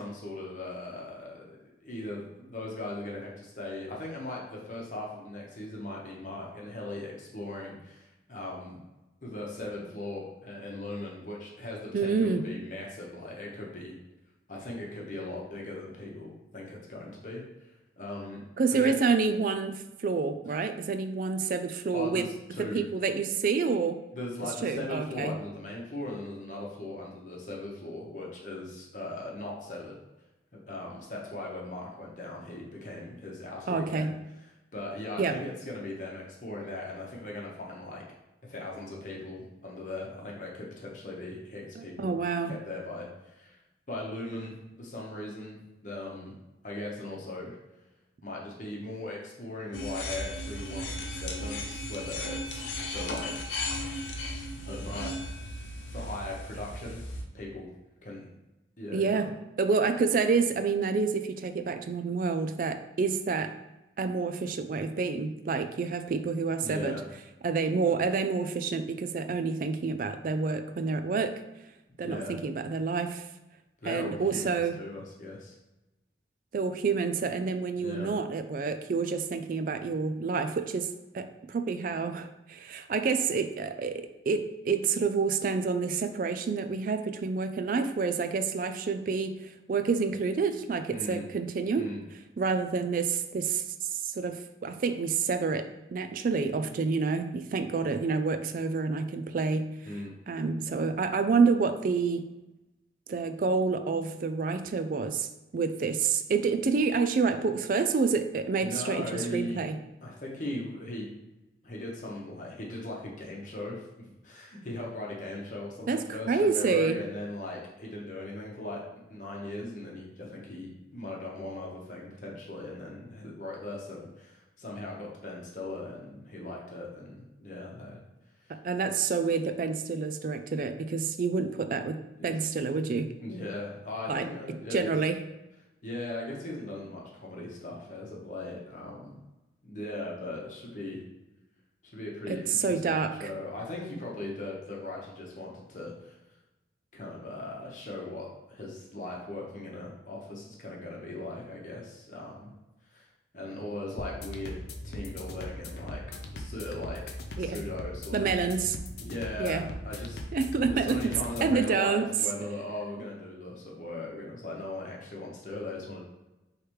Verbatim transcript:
some sort of uh, either those guys are going to have to stay. I think it might, the first half of the next season might be Mark and Helly exploring um, the seventh floor in Lumen, which has the potential mm. to be massive. Like it could be, I think it could be a lot bigger than people think it's going to be. Because um, there is only one floor, right? There's only one seventh floor oh, with two. The people that you see, or there's like the seventh okay. floor under the main floor, and then there's another floor under the seventh floor, which is uh, not severed. Um, so that's why when Mark went down, he became his house. Oh, okay. Again. But yeah, I yeah. think it's going to be them exploring that, and I think they're going to find like thousands of people under there. I think they could potentially be heaps of people oh, wow. kept there by by Lumen for some reason. Um, I guess, and also. Might just be more exploring why they actually want segments, whether it's the like the, like, the higher production people can yeah. Yeah, well, because that is, I mean, that is if you take it back to modern world, that is that a more efficient way of being. Like you have people who are severed. Yeah. Are they more? Are they more efficient because they're only thinking about their work when they're at work? They're not yeah. thinking about their life, they're and also. Too, I guess. They're all humans, and then when you're yeah. not at work, you're just thinking about your life, which is probably how, I guess it, it it sort of all stands on this separation that we have between work and life, whereas I guess life should be, work is included, like it's mm. a continuum, mm. rather than this this sort of, I think we sever it naturally often, you know, you thank God it, you know, work's over and I can play. Mm. Um, so I, I wonder what the the goal of the writer was with this. It, did he actually write books first, or was it made no, straight into a screenplay? I think he he he did some like he did like a game show. He helped write a game show or something. That's crazy. And then like he didn't do anything for like nine years, and then he I think he might have done one other thing potentially, and then wrote this, and somehow got to Ben Stiller, and he liked it, and yeah. No. And that's so weird that Ben Stiller's directed it, because you wouldn't put that with Ben Stiller, would you? Yeah. I like yeah, generally. Yeah, I guess he hasn't done much comedy stuff as of late. Um, yeah, but it should be should be a pretty. It's so dark. Show. I think he probably the the writer just wanted to kind of uh, show what his life working in an office is kind of going to be like, I guess. Um, and all those like weird team building and like pseudo like yeah. pseudo the melons. Yeah. Yeah. I just the melons and the dance. Whether oh we're gonna do this at work, and it's like no one actually wants to do it. They just want to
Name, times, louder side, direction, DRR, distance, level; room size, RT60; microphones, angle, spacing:
voice 1, 0.0-8.8 9.2-13.9 14.5-17.4 18.0-18.4 18.7-19.0 21.9-22.8 24.1-30.0 30.7-34.1 34.7-38.0 38.4-42.1 42.5-43.6 43.9-46.4 46.6-47.6 48.2-52.6 52.9-53.3 54.3-55.2 55.8-57.0 57.3-57.7 58.0-58.3 58.8-59.3 66.6-67.1 72.0-72.4 73.8-75.6 77.8-78.1 90.9-91.3 91.8-92.0 99.9-100.1 108.6-109.7 110.0-111.1 111.6-113.8 114.2-118.8 119.1-128.0 128.4-128.5 132.2-132.3 133.2-134.9 135.8-139.2 139.6-141.0 141.8-146.2 146.9-152.5 152.9-153.1 153.3-156.0 156.3-157.0 157.4-158.3 159.0-160.2 160.7-166.0, left 2 dB, 45° left, -2 dB, 1.0 m, -39 dB
voice 2, 11.9-12.4 18.6-22.3 22.6-24.0 24.6-25.4 33.7-34.2 35.2-35.4 41.8-42.5 58.9-59.3 59.6-63.5 64.0-66.9 67.4-71.4 72.0-73.2 73.8-74.7 76.5-91.9 92.4-93.6 93.9-99.8 100.3-102.3 103.1-109.1 109.3-109.7 115.9-117.0 128.5-133.1 134.1-134.3 134.7-135.2 142.3-143.3 157.4-157.6 158.1-158.8 159.4-159.6 160.3-162.1, right 5 dB, 45° right, 9 dB, 0.3 m, -28 dB
sound 1, 49.7-57.2, left 1 dB, 90° left, 0.7 m, -36 dB
sound 2, 154.0-161.6, left 1 dB, 60° left, 0.5 m, -40 dB
4.9 x 3.2 x 3.1 m, 0.98 s
head